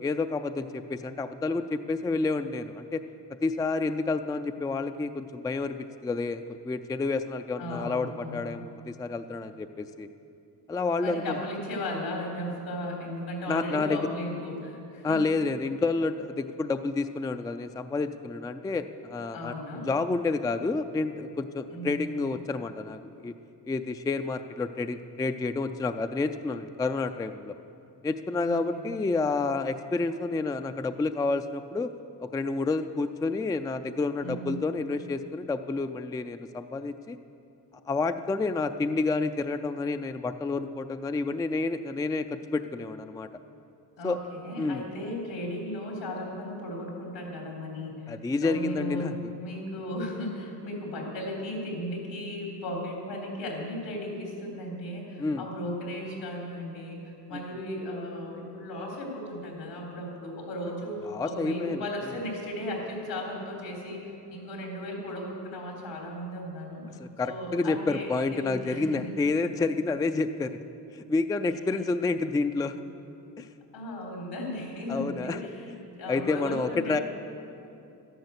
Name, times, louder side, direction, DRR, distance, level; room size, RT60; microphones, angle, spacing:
voice 1, 0.0-3.0 3.4-5.8 6.0-10.1 10.7-11.4 13.5-14.1 15.0-19.5 19.9-23.3 23.6-27.6 28.0-31.9 32.2-37.2 37.9-43.3 44.0-44.2 44.6-44.9 48.1-49.3 55.2-55.5 57.3-57.4 61.0-61.8 67.0-70.6 70.9-72.8 73.4-73.5 74.9-75.4 76.1-77.0, left 3 dB, 10° left, 9 dB, 0.3 m, -29 dB
voice 2, 7.6-8.6 11.0-15.2 19.3-19.9 21.7-22.0 28.4-28.9 34.2-34.6 44.0-48.2 48.4-49.1 49.4-69.1 73.7-77.0, left 1 dB, 85° left, 0 dB, 3.6 m, -36 dB
12.5 x 11.0 x 8.1 m, 2.7 s
cardioid pair, 120°, 42 cm